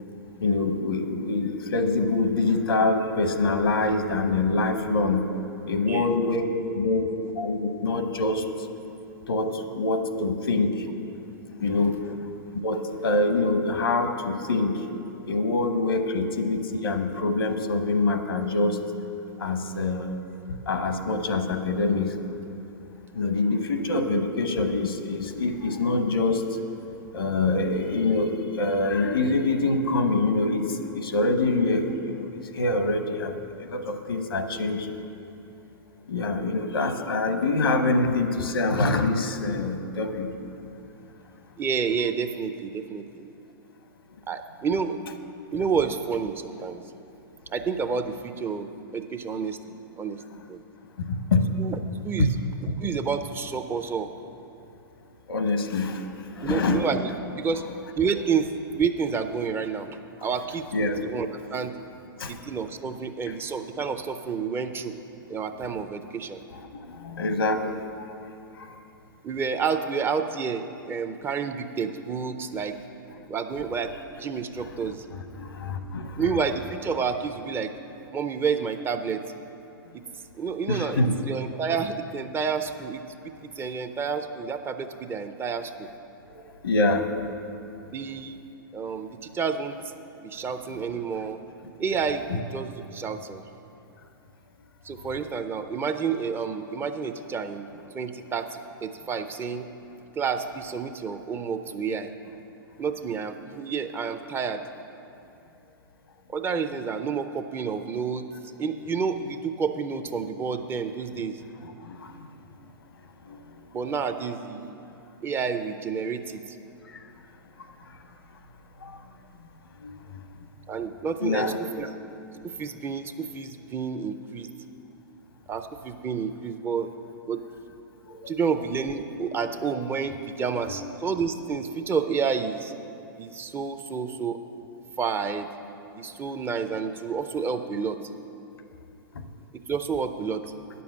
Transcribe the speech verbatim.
you know, we, we flexible, digital, personalized, and then lifelong. A world where move not just taught what to think, you know, but uh, you know how to think. A world where creativity and problem solving matter just as uh, uh, as much as academics. You know, the, the future of education is is it is not just uh, you know uh, it isn't, it isn't coming. You know, it's it's already here. It's here already, and a lot of things are changing. Yeah, you know that's. Uh, do you have anything to say about this uh, topic? Yeah, yeah, definitely, definitely. I, you know, you know what is funny sometimes. I think about the future of education honestly, honestly. But school, school is school is about to shock us all. Honestly, You know, you know what? Because the way things, the way things are going right now, our kids won't yeah. even understand the thing of suffering and the, so- the kind of suffering we went through in our time of education. Exactly. We were out, we were out here um, carrying big textbooks, like we are going like gym instructors. Meanwhile, the future of our kids will be like, "Mommy, where is my tablet?" It's you know, you know now. It's your entire, it's the entire school. It's it's in your entire school. That tablet will be their entire school. Yeah. The um, the teachers won't be shouting anymore. A I will just do the shouting. So, for instance, now imagine a um imagine a teacher in twenty thirty thirty-five saying, "Class, please submit your homework to A I." Not me. I am yeah. I am tired. Other reasons are no more copying of notes. In, you know, we do copy notes from the board then those days, but nowadays the A I will generate it, and nothing else. School fees, Yeah. school fees being school fees being increased. Our school fees being increased, but but children will be learning at home wearing pajamas. So all those things. Future of A I is is so so so far ahead. It's so nice, and it will also help a lot. It will also help a lot.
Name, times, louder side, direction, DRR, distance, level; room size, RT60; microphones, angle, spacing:
voice 1, 0.4-5.2 5.7-6.5 6.7-7.1 7.3-8.4 9.3-10.7 11.6-12.0 12.6-14.7 15.3-18.8 19.4-20.2 20.7-22.1 23.1-26.4 27.1-30.7 30.9-33.4 33.7-34.9 36.1-40.3 51.1-51.4 55.3-56.0 56.4-56.8 60.7-61.0 62.2-62.3 66.5-67.7 68.6-68.7 74.8-74.9 75.4-76.2 80.7-81.2 86.6-87.1 91.2-91.3 111.8-112.1 113.3-113.4 118.8-118.9 119.8-120.2 121.2-121.6 128.1-128.3 130.7-130.8, left 3 dB, 90° left, 7 dB, 1.0 m, -25 dB
voice 2, 41.6-43.2 44.3-45.0 45.5-46.8 47.5-50.2 50.5-50.6 51.6-51.8 52.0-52.3 52.8-54.1 56.4-57.1 57.4-57.6 58.0-59.9 60.2-61.7 62.3-64.9 65.3-66.4 69.2-72.7 73.3-73.9 74.2-75.0 76.2-77.7 78.1-79.2 80.4-85.9 87.9-88.4 88.7-89.8 90.2-91.4 91.8-93.4 94.8-97.7 97.9-99.6 100.2-102.1 102.8-104.6 106.3-108.2 108.6-111.4 113.7-114.9 115.2-116.4 120.7-121.9 122.4-124.5 125.5-126.9 127.3-127.4 128.3-132.7 133.2-134.4 135.0-135.5 136.0-138.0 139.7-140.4, right 5 dB, 20° right, 8 dB, 0.5 m, -29 dB
9.1 x 7.0 x 7.4 m, 2.8 s
hypercardioid pair, 120°, 12 cm